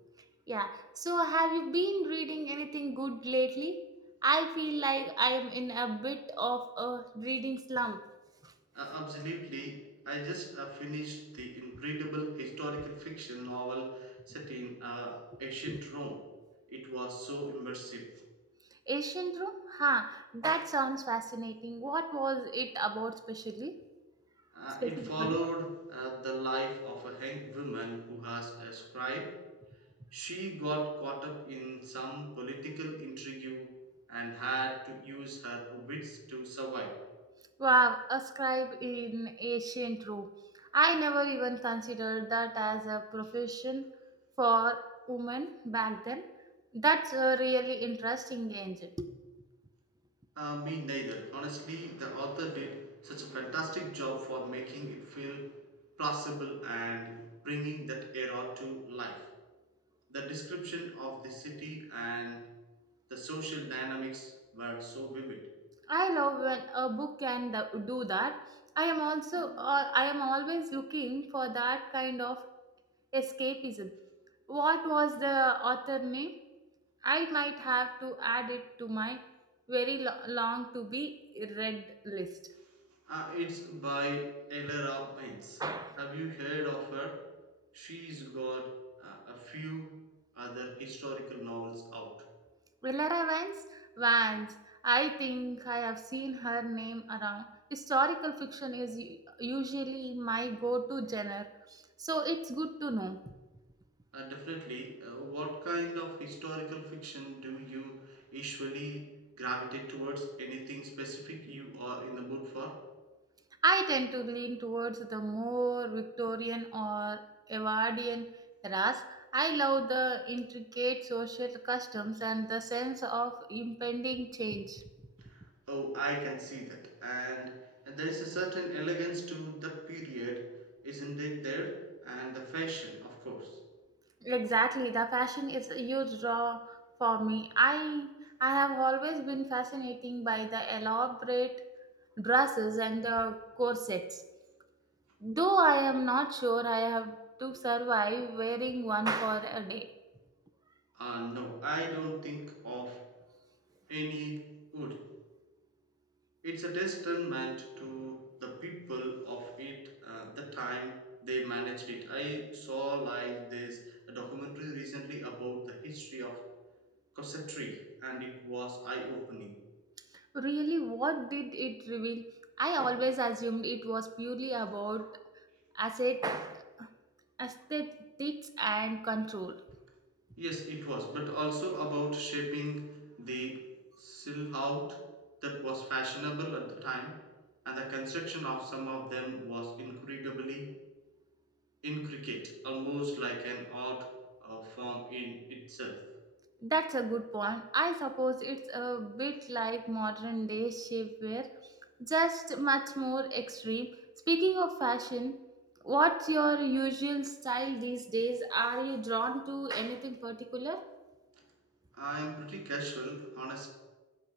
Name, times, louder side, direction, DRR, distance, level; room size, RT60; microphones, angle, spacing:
voice 1, 0.5-3.8 4.2-8.0 15.7-15.8 18.9-23.7 24.8-25.4 37.6-40.3 40.7-43.9 44.4-46.2 46.7-49.1 65.9-68.4 68.8-72.4 73.1-73.9 74.5-76.3 77.0-79.2 79.7-82.3 85.6-86.0 92.8-101.5 102.0-103.2 113.6-117.2 117.5-118.3 118.6-124.8 134.2-138.1 138.4-141.5 142.2-144.2 145.2-149.9 170.3-172.2 172.6-175.1 175.7-176.9 177.4-177.9 178.2-179.6 196.6-201.5 202.0-203.9 204.3-205.4 205.8-210.8, right 3 dB, 15° right, 9 dB, 0.6 m, -32 dB
voice 2, 8.7-16.3 16.7-18.1 24.5-29.4 30.1-33.8 34.1-37.0 50.4-55.6 56.0-59.3 60.1-62.5 63.1-65.5 83.1-85.6 86.0-87.3 87.7-90.0 90.4-92.1 104.1-109.1 109.4-112.8 125.2-130.6 130.8-133.6 150.9-153.1 153.9-154.5 154.7-155.1 156.4-166.4 167.2-169.6 180.4-183.7 184.0-185.0 185.4-187.2 187.7-190.8 191.8-194.1 194.4-196.0 211.9-213.7, right 2 dB, 80° right, 2 dB, 1.9 m, -38 dB
11.0 x 5.3 x 7.2 m, 1.2 s
head